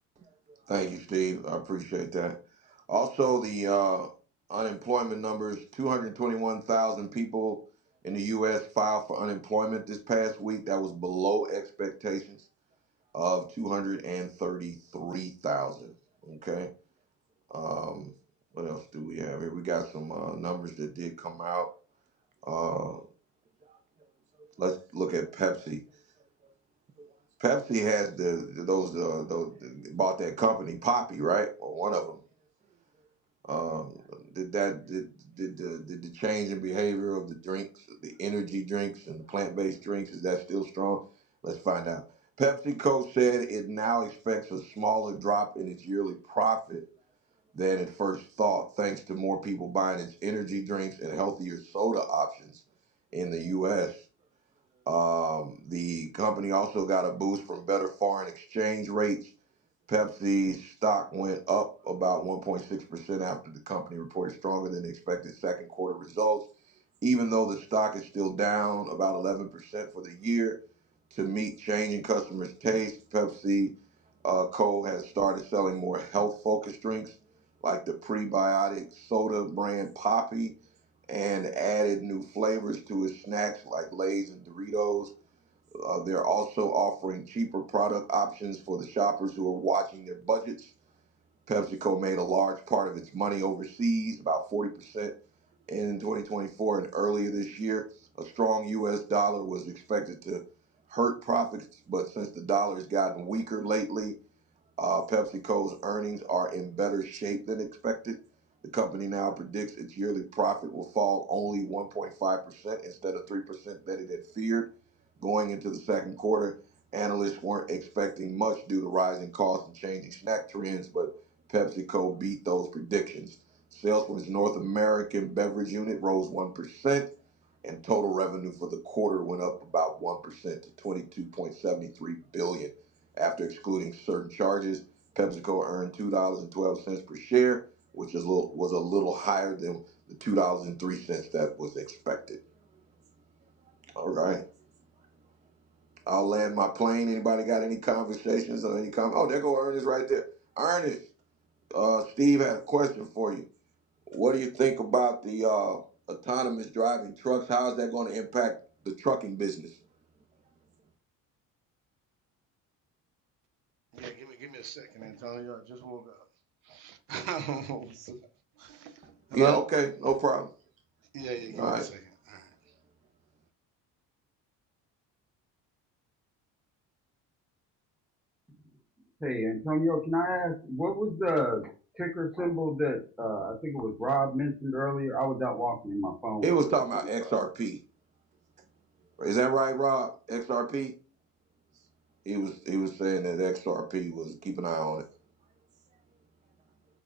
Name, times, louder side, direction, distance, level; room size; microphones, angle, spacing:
voice 1, 0.7-2.4 2.9-4.1 4.5-7.6 8.0-12.4 13.1-15.9 16.3-16.7 17.5-18.1 18.5-21.7 22.4-23.0 24.6-25.8 27.0-27.1 27.4-32.1 33.5-35.1 35.4-41.0 41.4-42.0 42.4-46.8 47.6-52.6 53.1-54.0 54.9-59.3 59.9-66.4 67.0-70.5 71.1-73.7 74.2-77.1 77.6-80.5 81.1-85.1 85.7-90.7 91.5-95.1 95.7-97.8 98.2-100.4 100.9-104.2 104.8-108.1 108.7-114.6 115.2-116.5 116.9-121.1 121.5-123.3 123.7-127.1 127.6-132.7 133.2-134.8 135.2-137.6 137.9-139.8 140.2-142.4 144.0-144.4 146.1-150.2 150.6-151.0 151.7-153.4 154.1-155.8 156.1-158.5 158.9-159.8 169.3-170.5 171.5-171.9 186.4-187.8 189.2-190.9 192.3-195.0, right 4 dB, 20° right, 0.3 m, -29 dB
voice 2, 163.9-166.2 166.7-168.2 168.6-168.9 169.3-169.6 171.1-172.0 172.3-172.5, right 8 dB, 90° right, 0.6 m, -35 dB
voice 3, 179.2-187.3, equal, ahead, 0.8 m, -30 dB
4.6 x 2.0 x 2.4 m
supercardioid pair, 95°, 36 cm